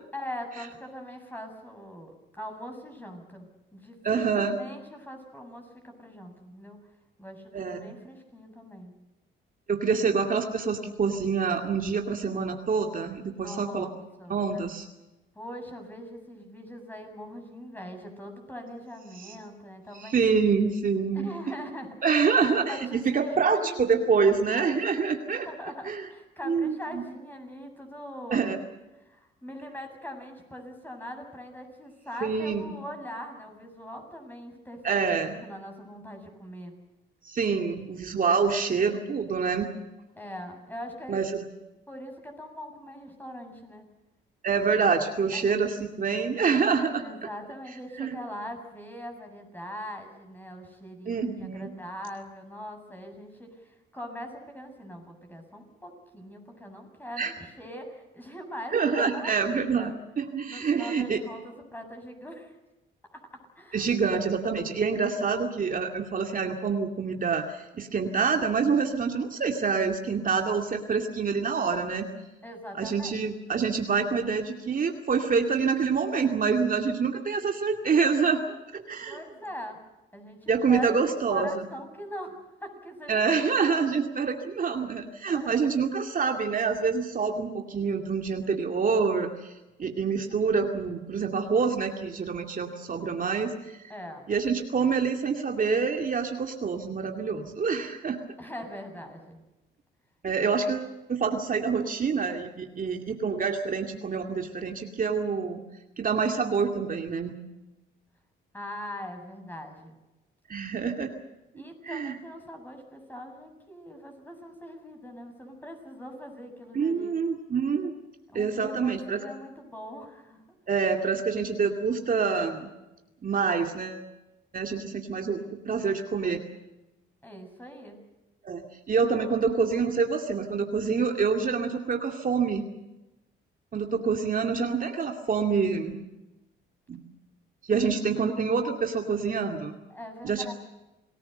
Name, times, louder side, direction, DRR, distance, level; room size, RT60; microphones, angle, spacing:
voice 1, 0.1-6.8 7.2-8.9 13.3-14.7 15.3-20.2 21.1-22.2 22.7-24.8 25.4-28.6 29.1-36.7 40.1-41.2 41.9-43.9 45.3-45.6 47.0-59.9 60.5-62.6 63.1-63.2 63.6-63.9 72.4-73.2 79.1-79.8 80.1-81.0 81.3-83.4 85.3-85.7 93.9-94.3 98.4-99.4 108.5-110.0 111.6-117.1 118.3-120.6 127.2-128.0 137.7-138.1 139.9-140.5, equal, 10° left, 5 dB, 7.5 m, -42 dB
voice 2, 4.0-4.6 7.5-7.9 9.7-13.9 14.3-14.9 19.2-19.4 19.9-21.3 22.0-25.5 25.8-26.1 26.4-27.0 28.3-28.6 32.2-32.8 34.8-35.4 37.2-39.7 41.1-41.4 44.4-47.0 48.0-48.2 51.1-51.7 57.2-57.3 58.7-61.2 63.7-72.1 72.8-79.2 80.5-81.7 83.1-89.5 89.8-93.8 94.3-98.2 100.2-105.6 106.0-107.4 110.5-111.1 111.8-112.2 116.7-118.0 118.3-119.2 120.7-122.7 123.2-124.0 124.5-126.4 128.4-132.7 133.7-136.0 136.9-137.0 137.6-139.8 140.2-140.5, right 5 dB, 45° right, 3 dB, 2.4 m, -26 dB
27.5 x 19.5 x 6.7 m, 1.0 s
cardioid pair, 90°, 20 cm